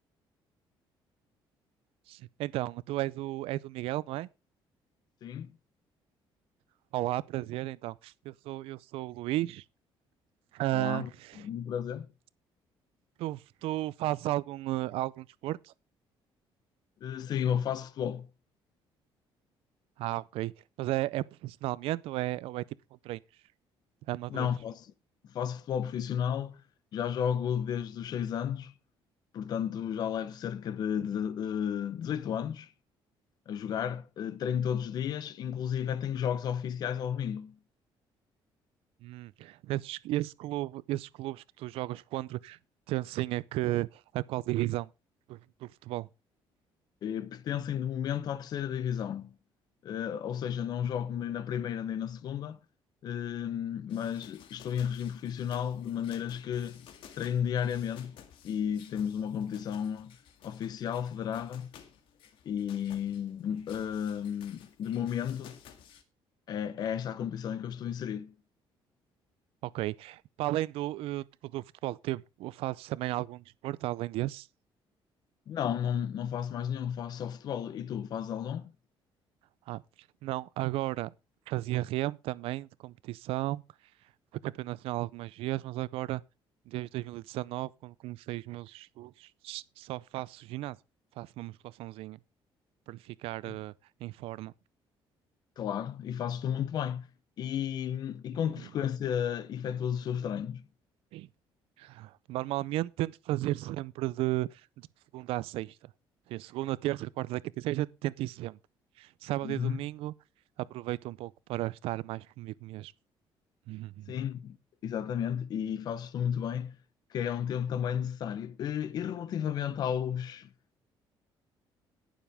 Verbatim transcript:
Então, tu és o, és o Miguel, não é? Olá, prazer, então. Eu sou, eu sou o Luís. Ah, Olá, um prazer. tu, tu fazes algum, eh, algum desporto? Eh, Sim, eu faço futebol. Ah, ok. Mas é, é profissionalmente ou é, ou é tipo com treinos Não, amadores? faço, faço futebol profissional, já jogo desde os seis anos, portanto já levo cerca de deze- eh, dezoito anos a jogar. Eh, Treino todos os dias, inclusive tenho jogos oficiais ao domingo. Hum. Esses, esse clube, esses clubes que tu jogas contra pertencem a, que, a qual divisão do, do futebol? Eh, Pertencem de momento à terceira divisão. Eh, ou seja, não jogo nem na primeira nem na segunda, eh, mas estou em regime profissional de maneiras que treino diariamente e temos uma competição oficial, federada, e eh, de momento é, é esta a competição em que eu estou inserido. Ok. Para além do, eh, do, do futebol, teve, fazes também algum desporto além desse? Não, não, não faço mais nenhum, faço só futebol. E tu, fazes algum? Ah, não, agora fazia remo também de competição. Fui campeão nacional algumas vezes, mas agora, desde dois mil e dezanove, quando comecei os meus estudos, só faço ginásio. Faço uma musculaçãozinha para ficar eh, em forma. Claro, e fazes tu muito bem. E, e com que frequência efetuas os seus treinos? Normalmente tento fazer sempre de, de segunda a sexta. Ou seja, segunda, terça, quarta, quinta e sexta, tento ir sempre. Sábado e Uhum. domingo aproveito um pouco para estar mais comigo mesmo. Sim, exatamente, e fazes tu muito bem, que é um tempo também necessário. E, e relativamente aos,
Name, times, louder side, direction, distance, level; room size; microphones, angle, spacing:
voice 1, 2.1-4.3 6.9-9.6 10.5-11.4 13.2-15.7 20.0-20.5 20.8-22.6 23.0-23.2 24.1-24.5 39.0-42.6 42.9-44.9 45.3-46.1 69.6-74.5 79.7-79.8 80.2-81.1 81.5-83.6 84.4-86.2 86.7-90.8 91.2-92.2 92.9-93.7 94.0-94.5 101.1-101.3 101.8-104.9 105.1-105.7 106.3-108.6 109.0-110.1 110.7-112.9 113.7-114.1, right 16 dB, 85° right, 0.5 m, -34 dB
voice 2, 5.2-5.5 10.7-12.1 17.0-18.3 24.3-24.9 25.2-26.6 26.9-28.7 29.3-32.7 33.5-37.6 47.0-49.3 49.8-52.6 53.0-56.9 57.2-58.2 58.4-60.2 60.4-61.7 62.4-65.6 66.5-68.3 75.5-78.7 93.5-93.6 95.6-97.1 97.4-100.6 109.4-109.8 114.1-114.6 114.8-116.7 117.1-120.5, left 8 dB, 45° left, 0.8 m, -33 dB
sound 1, 53.9-66.0, left 8 dB, 65° left, 2.0 m, -55 dB
19.0 x 7.2 x 3.4 m
cardioid pair, 175°, 9 cm